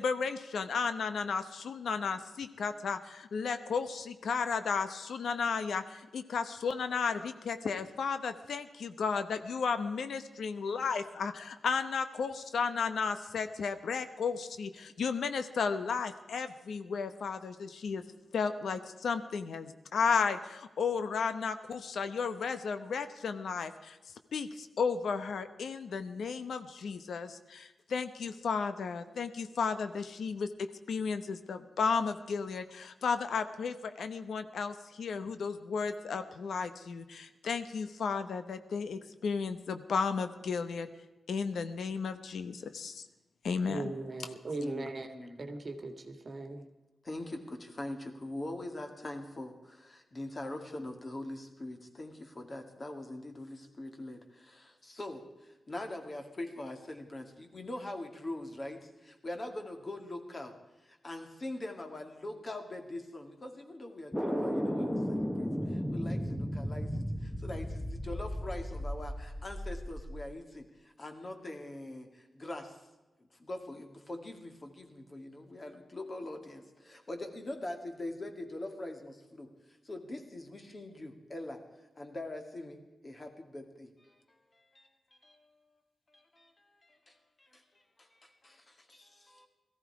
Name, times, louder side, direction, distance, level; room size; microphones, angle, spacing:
voice 1, 0.0-18.0 18.3-24.0 24.3-40.9 41.3-43.0 43.4-43.9, left 5 dB, 80° left, 0.9 m, -34 dB
voice 2, 43.6-45.1 45.4-46.7, right 2 dB, 40° right, 1.6 m, -39 dB
voice 3, 44.6-45.4 47.0-60.5 60.8-72.8 73.4-81.6 82.0-85.6 86.1-89.5, left 1 dB, 30° left, 2.2 m, -43 dB
sound 1, 64.1-70.2, equal, 5° left, 1.1 m, -34 dB
18.0 x 15.0 x 4.8 m
wide cardioid pair, 125°, 0 cm